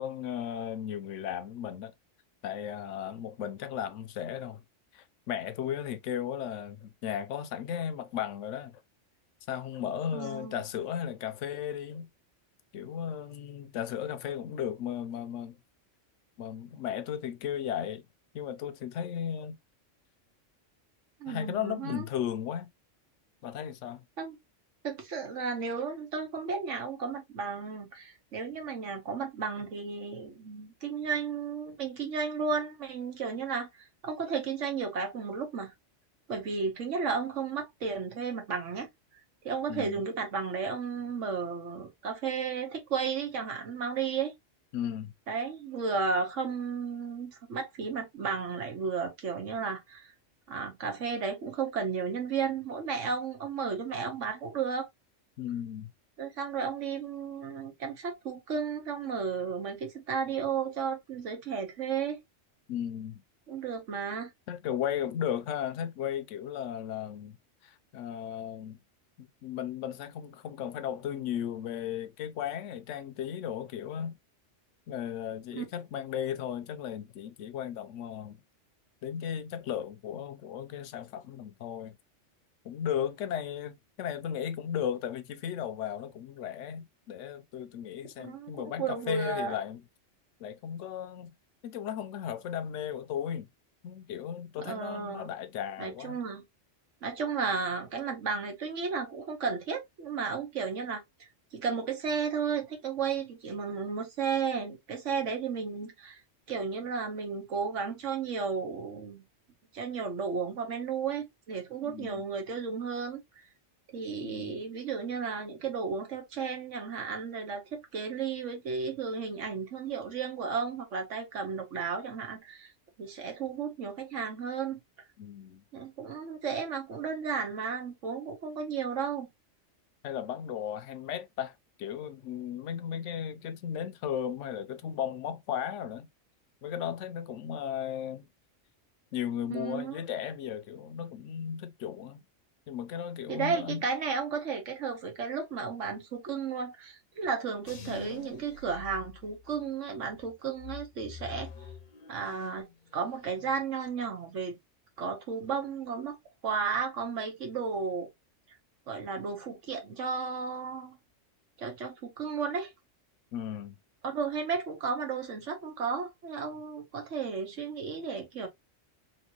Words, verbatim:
Vâng, ờ, nhiều người làm với mình á, tại ờ, một mình chắc làm không xuể đâu. Mẹ tôi á thì kêu á là nhà có sẵn cái mặt bằng rồi đó, sao không mở ờ, trà Vâng, sữa hay là cà phê đi, kiểu ờ, trà sữa cà phê cũng được mà mà mà mà mẹ tôi thì kêu vậy, nhưng mà tôi thì thấy ừ, hai cái đó nó bình hứ. thường quá. Bà thấy thì sao? Thực thực sự là nếu tôi không biết nhà ông có mặt bằng, nếu như mà nhà có mặt bằng thì kinh doanh, mình kinh doanh luôn, mình kiểu như là ông có thể kinh doanh nhiều cái cùng một lúc mà. Bởi vì thứ nhất là ông không mất tiền thuê mặt bằng nhé. Thì ông có Ừ, thể dùng cái mặt bằng đấy ông mở cà phê takeaway đi chẳng hạn, mang đi ấy. ừ, Đấy, vừa không mất phí mặt bằng lại vừa kiểu như là à, cà phê đấy cũng không cần nhiều nhân viên, mỗi mẹ ông ông mở cho mẹ ông bán cũng được. ừ, Rồi xong rồi ông đi ừm, chăm sóc thú cưng, xong mở mấy cái studio cho giới trẻ thuê ừ. cũng được mà. Thích cà quay cũng được ha, thích quay kiểu là là ờ, mình mình sẽ không không cần phải đầu tư nhiều về cái quán này, trang trí đồ kiểu á. Là Ừ. chỉ khách mang đi thôi, chắc là chỉ chỉ quan trọng ờ, đến cái chất lượng của của cái sản phẩm mình thôi. Cũng được, cái này cái này tôi nghĩ cũng được, tại vì chi phí đầu vào nó cũng rẻ. Để tôi tôi nghĩ xem, nhưng mà bán cà Vừa phê thì vừa lại lại không có, nói chung nó không có hợp với đam mê của tôi. Kiểu tôi thấy nó nó ờ, đại trà nói quá. chung là nói chung là cái mặt bằng này tôi nghĩ là cũng không cần thiết, nhưng mà ông kiểu như là chỉ cần một cái xe thôi, take away thì chỉ bằng một xe. Cái xe đấy thì mình kiểu như là mình cố gắng cho nhiều cho nhiều đồ uống vào menu ấy để thu hút nhiều người tiêu dùng hơn. Thì ví dụ như là những cái đồ uống theo trend chẳng hạn, rồi là thiết kế ly với cái hướng hình ảnh thương hiệu riêng của ông, hoặc là tay cầm độc đáo chẳng hạn, thì sẽ thu hút nhiều khách hàng hơn. Ừ. Cũng dễ mà, cũng đơn giản mà, vốn cũng không có nhiều đâu. Hay là bán đồ handmade ta, kiểu mấy mấy cái cái nến thơm hay là cái thú bông móc khóa rồi nữa. Mấy cái đó thấy nó cũng ờ, nhiều người Ừ. mua, giới trẻ bây giờ kiểu nó cũng thích chuộng á. Nhưng mà cái đó Thì kiểu đây, nó. cái cái này ông có thể kết hợp với cái lúc mà ông bán thú cưng luôn. Tức là thường tôi thấy những cái cửa hàng thú cưng ấy, bán thú cưng ấy thì sẽ à, có một cái gian nho nhỏ về, có thú bông, có móc khóa, có mấy cái đồ gọi là đồ phụ kiện cho cho cho thú cưng luôn đấy. Ừ. Có đồ handmade cũng có mà đồ sản xuất cũng có. Nên là ông có thể suy nghĩ để kiểu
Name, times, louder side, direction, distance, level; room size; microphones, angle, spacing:
voice 1, 0.0-1.9 2.4-4.6 4.9-8.8 9.5-12.1 12.7-15.6 16.4-18.1 18.3-19.6 21.3-22.7 23.4-24.0 39.7-40.0 44.7-45.1 55.4-55.9 62.7-63.2 64.5-67.4 67.6-68.8 69.2-74.1 74.9-78.4 79.0-82.0 82.6-89.8 90.4-91.3 91.6-93.5 93.8-96.2 111.8-112.2 114.2-114.6 125.2-125.6 130.0-136.1 136.6-138.3 139.1-142.2 142.7-143.8 163.3-163.8, left 9 dB, 80° left, 0.9 m, -35 dB
voice 2, 10.1-10.6 21.2-22.1 24.2-24.4 24.8-35.7 36.3-38.9 39.4-44.3 45.3-50.1 50.5-54.9 56.2-62.2 63.5-64.3 75.5-75.7 88.2-89.5 94.6-95.3 95.8-96.4 97.0-106.2 106.5-109.2 109.7-113.4 113.9-122.7 123.0-124.8 125.7-129.3 139.5-140.0 143.3-151.5 152.1-152.7 152.9-154.6 155.0-156.2 156.4-158.1 158.9-161.0 161.6-162.7 164.0-168.5, right 5 dB, 80° right, 1.4 m, -33 dB
sound 1, 147.6-149.7 150.1-152.7 153.0-153.6, left 5 dB, 50° left, 0.7 m, -45 dB
3.2 x 2.9 x 2.8 m
omnidirectional pair, 1.3 m